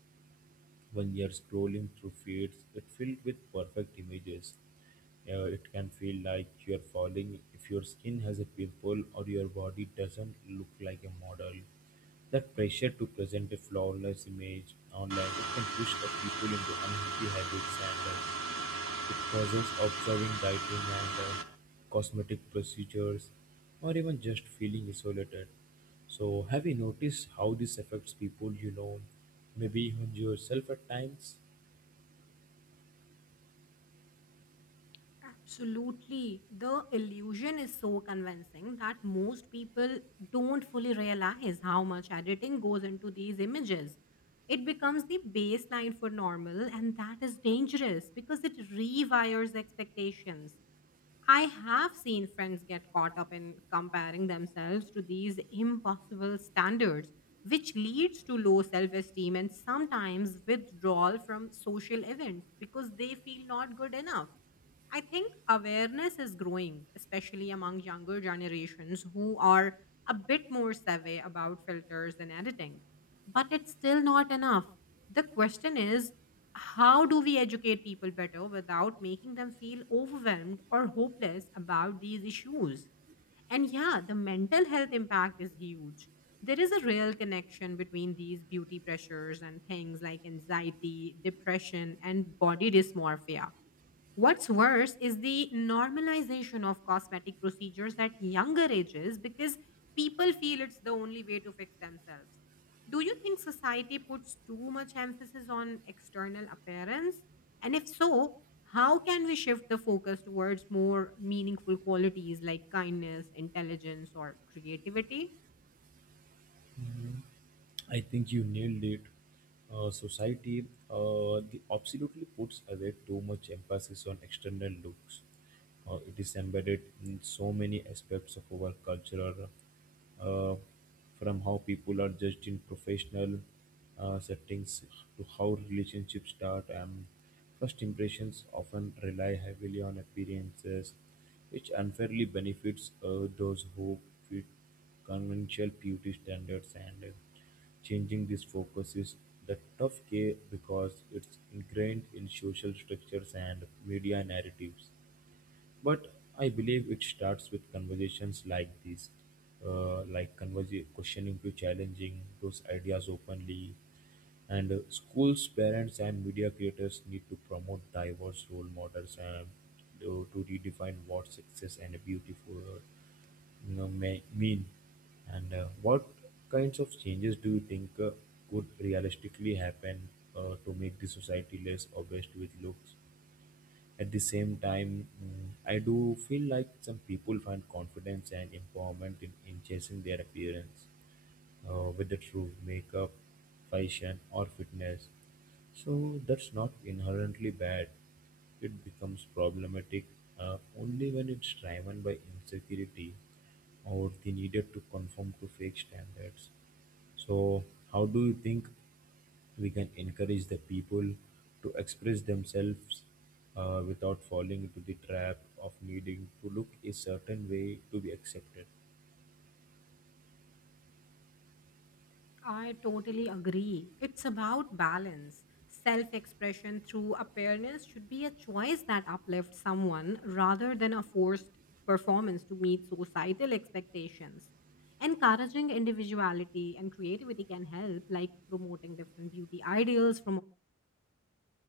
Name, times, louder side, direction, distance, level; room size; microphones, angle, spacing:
voice 1, 0.9-1.9 2.3-2.5 3.0-4.4 5.3-7.4 7.7-11.0 11.2-11.6 12.3-14.6 14.9-15.9 16.4-18.2 19.3-21.3 21.9-23.2 23.8-25.4 26.2-29.0 29.6-30.6 30.9-31.2 116.8-117.2 117.9-119.0 119.7-124.2 124.4-124.9 125.9-128.2 128.5-129.5 130.2-130.6 131.2-132.6 132.9-133.4 134.0-134.2 134.5-134.8 135.4-137.0 137.6-140.8 141.5-144.0 144.3-144.4 145.1-147.1 147.8-149.1 149.5-150.3 150.7-151.2 151.5-154.7 155.8-156.0 156.4-157.4 157.7-159.0 159.6-163.7 164.5-167.2 167.5-169.4 170.0-171.2 171.8-172.2 172.5-172.8 173.6-174.6 175.3-176.0 176.5-178.1 178.5-180.0 180.3-182.7 184.0-188.5 188.7-189.2 189.5-190.6 191.6-193.1 193.7-195.0 195.9-197.9 198.6-200.0 200.4-202.2 202.5-203.1 203.9-204.6 204.9-205.3 205.6-206.3 207.3-207.6 207.9-208.6 209.6-211.1 211.6-213.0 213.6-218.2, right 3 dB, 40° right, 0.5 m, -36 dB
sound 1, 15.1-21.4, right 3 dB, 80° right, 4.5 m, -37 dB
voice 2, 35.2-40.0 40.3-43.9 44.5-48.0 48.3-49.6 50.0-50.5 51.3-57.0 57.4-62.4 62.7-64.3 64.9-66.8 67.1-69.7 70.1-72.8 73.3-74.6 75.1-76.1 76.5-82.8 83.5-85.9 86.4-93.5 94.2-99.5 100.0-101.4 101.8-102.2 102.9-104.2 104.5-105.8 106.1-107.1 107.6-108.3 108.7-115.3 222.4-225.3 225.8-231.4 231.9-234.4 235.0-240.4, left 4 dB, 70° left, 0.9 m, -32 dB
27.0 x 9.1 x 3.4 m
head